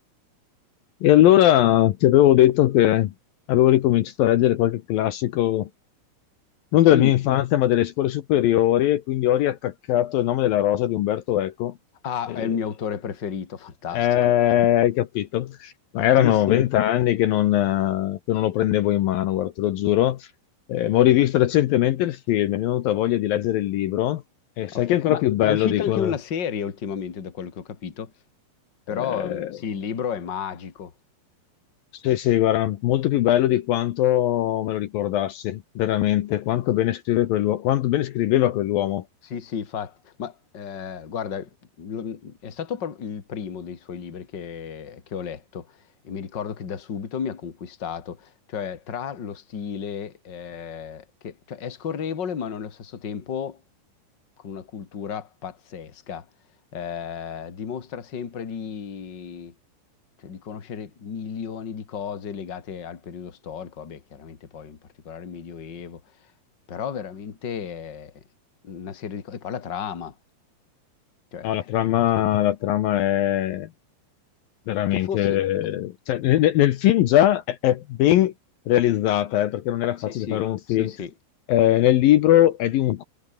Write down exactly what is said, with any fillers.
E allora ti avevo detto che avevo ricominciato a leggere qualche classico, non della mia infanzia, ma delle scuole superiori, e quindi ho riattaccato Il nome della rosa di Umberto Eco. Ah, è il mio autore preferito, Eh, fantastico. hai capito? Ma Sì, erano sì. vent'anni che non, eh, che non lo prendevo in mano, guarda, te lo giuro. Eh, ma ho rivisto recentemente il film, mi è venuta voglia di leggere il libro, e sai che è Ok, ancora ma più è bello di uscita anche una quello. serie ultimamente, da quello che ho capito, però sì, il libro è magico. Sì, sì, guarda, molto più bello di quanto me lo ricordassi, veramente, quanto bene scrive quell'uomo, quanto bene scriveva quell'uomo. Sì, sì, infatti. Ma eh, guarda, lo- è stato pro- il primo dei suoi libri che, che ho letto e mi ricordo che da subito mi ha conquistato. Cioè, tra lo stile eh, che cioè, è scorrevole, ma nello stesso tempo con una cultura pazzesca. Eh, dimostra sempre di, cioè, di conoscere milioni di cose legate al periodo storico, vabbè, chiaramente poi in particolare il Medioevo, però veramente è una serie di cose. E poi la trama, No, la cioè, trama, la trama è che fosse... veramente... cioè, nel, nel film già è, è ben realizzata, eh, perché non era Sì, facile fare sì, un sì, film. sì. Eh, nel libro è di un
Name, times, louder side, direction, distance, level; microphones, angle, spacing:
voice 1, 1.0-3.1 3.5-5.7 6.7-11.7 12.4-12.5 13.9-20.3 20.7-24.2 24.6-26.1 29.0-29.5 32.0-39.0 71.4-73.7 74.7-78.3 78.7-80.9 81.5-83.0, left 13 dB, 75° left, 2.2 m, -20 dB
voice 2, 12.0-14.3 16.2-16.7 24.7-28.1 28.9-30.9 39.2-41.5 41.8-53.6 54.4-56.3 56.7-59.5 60.2-64.8 65.0-66.3 66.7-68.2 68.6-70.2 71.3-71.7 72.2-72.3 74.9-75.4 75.6-75.7 80.0-81.1, left 7 dB, 35° left, 2.1 m, -33 dB
omnidirectional pair, 5.3 m